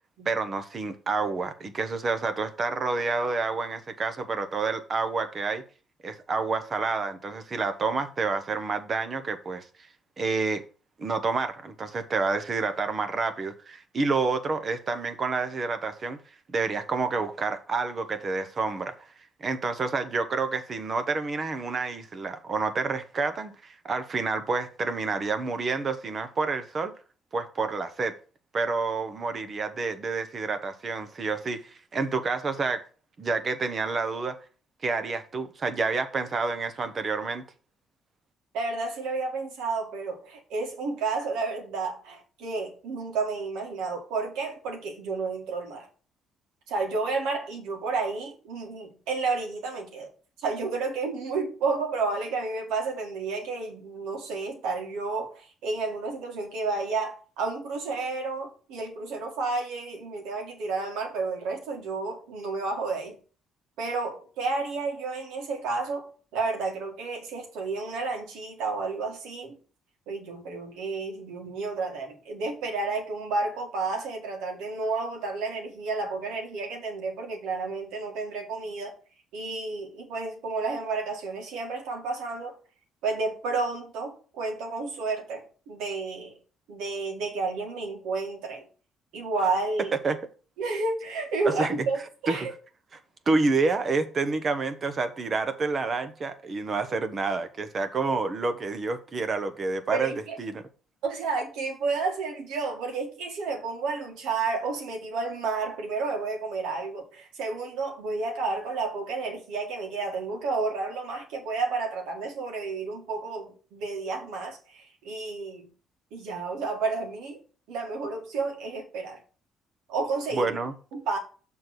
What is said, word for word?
pero no sin agua. ¿Y qué sucede? O sea, tú estás rodeado de agua en ese caso, pero todo el agua que hay es agua salada. Entonces, si la tomas, te va a hacer más daño que pues eh, no tomar. Entonces, te va a deshidratar más rápido. Y lo otro es también con la deshidratación, deberías como que buscar algo que te dé sombra. Entonces, o sea, yo creo que si no terminas en una isla o no te rescatan, al final pues terminarías muriendo, si no es por el sol, pues por la sed, pero morirías de, de deshidratación, sí o sí. En tu caso, o sea, ya que tenías la duda, ¿qué harías tú? O sea, ¿ya habías pensado en eso anteriormente? La verdad sí lo había pensado, pero es un caso, la verdad, que nunca me he imaginado. ¿Por qué? Porque yo no entro al mar. O sea, yo voy al mar y yo por ahí, mm, en la orillita me quedo. O sea, yo creo que es muy poco probable que a mí me pase. Tendría que, no sé, estar yo en alguna situación que vaya a un crucero y el crucero falle y me tenga que tirar al mar, pero el resto yo no me bajo de ahí. Pero, ¿qué haría yo en ese caso? La verdad, creo que si estoy en una lanchita o algo así, pues yo creo que, Dios mío, tratar de esperar a que un barco pase, de tratar de no agotar la energía, la poca energía que tendré, porque claramente no tendré comida. Y, y pues como las embarcaciones siempre están pasando, pues de pronto cuento con suerte de, de, de que alguien me encuentre. Igual, O sea igual que no tu, sé. tu idea es técnicamente, o sea, tirarte en la lancha y no hacer nada, que sea como lo que Dios quiera, lo que Pero depara el es que destino. o sea, ¿qué puedo hacer yo? Porque es que si me pongo a luchar o si me tiro al mar, primero me voy a comer algo. Segundo, voy a acabar con la poca energía que me queda. Tengo que ahorrar lo más que pueda para tratar de sobrevivir un poco de días más. Y, y ya, o sea, para mí la mejor opción es esperar. O conseguir Bueno. un pan.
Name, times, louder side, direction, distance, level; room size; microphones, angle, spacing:
voice 1, 0.2-5.6 6.0-9.6 10.2-10.6 11.0-16.2 16.5-18.9 19.4-26.9 27.3-28.1 28.5-32.8 33.2-34.4 34.8-37.4 90.0-90.2 91.4-91.9 92.3-92.5 93.3-100.1 100.4-100.6 120.3-120.7, right 4 dB, 45° right, 1.1 m, -28 dB
voice 2, 38.5-45.9 46.7-50.1 50.4-63.2 63.8-69.6 70.1-79.0 79.3-82.6 83.0-86.3 86.7-88.7 89.1-90.0 90.6-92.5 99.9-100.4 101.0-115.7 116.1-117.4 117.7-119.2 119.9-120.6 120.9-121.2, right 3 dB, 85° right, 1.9 m, -31 dB
6.4 x 3.7 x 6.2 m
cardioid pair, 80°, 0 cm